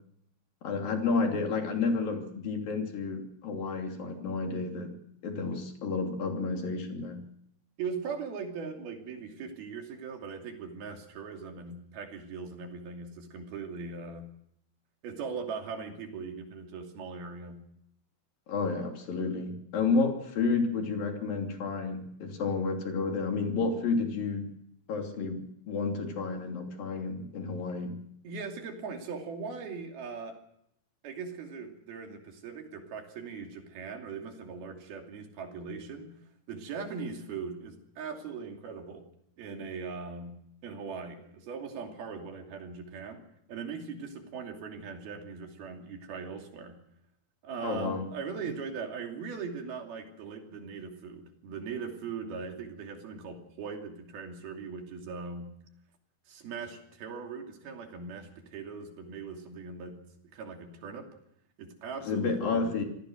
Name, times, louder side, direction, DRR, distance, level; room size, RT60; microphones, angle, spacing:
voice 1, 0.6-4.9 5.2-7.2 18.5-24.5 24.9-28.0 47.6-48.1 62.1-62.8, left 4 dB, 70° left, 3 dB, 4.7 m, -31 dB
voice 2, 7.8-14.3 15.0-17.6 28.2-30.4 31.0-36.1 36.5-39.1 39.4-43.2 43.5-46.8 47.4-55.5 56.3-61.1 61.6-62.7, right 5 dB, 90° right, 3 dB, 4.7 m, -40 dB
27.0 x 17.0 x 6.5 m, 0.76 s
omnidirectional pair, 4.2 m